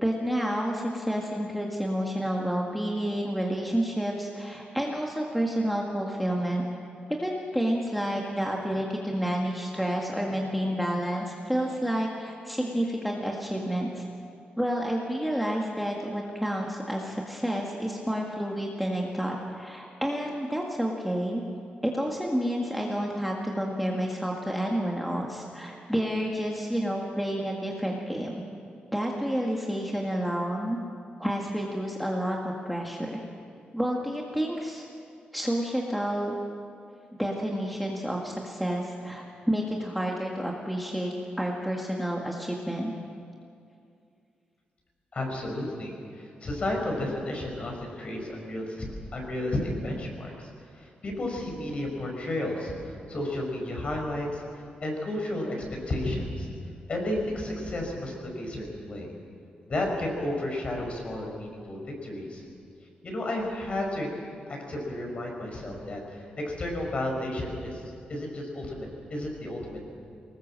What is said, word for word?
But now, success includes emotional well being, relationships, and also personal fulfillment. Even things like the ability to manage stress or maintain balance feels like significant achievements. Well, I realized that what counts as success is more fluid than I thought. And that's okay. It also means I don't have to compare myself to anyone else. They're just, you know, playing a different game. That realization alone has reduced a lot of pressure. Well, do you think s- societal definitions of success make it harder to appreciate our personal achievement? Absolutely. Societal definition often creates unrealistic, unrealistic benchmarks. People see media portrayals, social media highlights, and cultural expectations, and they think success must look a certain way. That can overshadow small and meaningful victories. You know, I've had to actively remind myself that external validation is isn't just ultimate isn't the ultimate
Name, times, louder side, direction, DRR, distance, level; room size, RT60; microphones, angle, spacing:
voice 1, 0.0-6.7 7.2-14.0 14.6-21.4 21.8-28.4 28.9-30.8 31.2-33.2 33.7-34.9 35.3-36.4 37.1-42.9, equal, ahead, -1 dB, 1.8 m, -29 dB
voice 2, 45.1-48.9 49.1-50.3 50.8-54.4 54.8-55.6 55.9-56.5 56.9-59.1 59.7-62.4 63.0-64.1 64.5-66.0 66.4-67.8 68.1-69.8, left 1 dB, 40° left, 1 dB, 5.4 m, -32 dB
24.0 x 20.0 x 7.5 m, 2.4 s
wide cardioid pair, 145°, 3 cm